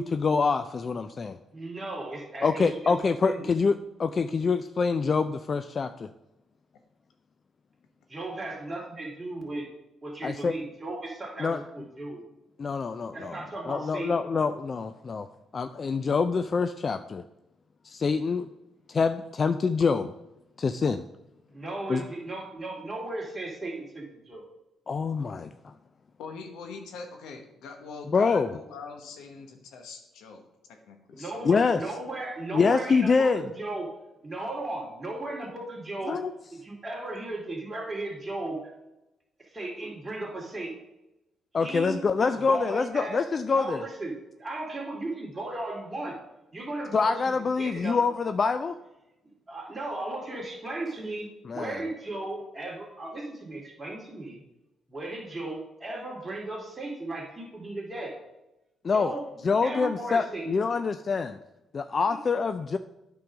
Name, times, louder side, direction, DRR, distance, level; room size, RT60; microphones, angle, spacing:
voice 1, 0.0-1.4 2.4-3.7 4.0-6.1 10.2-10.5 11.4-11.6 12.6-13.4 13.7-15.3 15.5-17.2 17.8-18.5 18.9-20.1 20.6-21.0 21.9-22.0 24.9-25.7 28.1-28.6 31.4-31.8 32.5-33.4 36.1-36.3 41.5-43.8 46.9-48.8 51.5-51.8 58.8-59.1 59.4-61.4 61.7-62.8, left 5 dB, 40° left, 10 dB, 0.3 m, -25 dB
voice 2, 1.5-3.0 3.2-3.5 8.1-9.7 10.0-12.2 13.1-14.1 21.5-24.4 31.1-33.9 34.2-36.2 36.5-38.7 39.5-40.8 41.6-43.2 43.5-46.2 46.5-48.0 49.5-54.4 54.9-58.1 58.9-60.5, right 2 dB, 20° right, -1 dB, 2.4 m, -36 dB
voice 3, 26.2-30.4 30.7-31.5, left 4 dB, 85° left, 4 dB, 1.1 m, -43 dB
8.7 x 3.8 x 6.1 m, 0.95 s
cardioid pair, 90°, 0 cm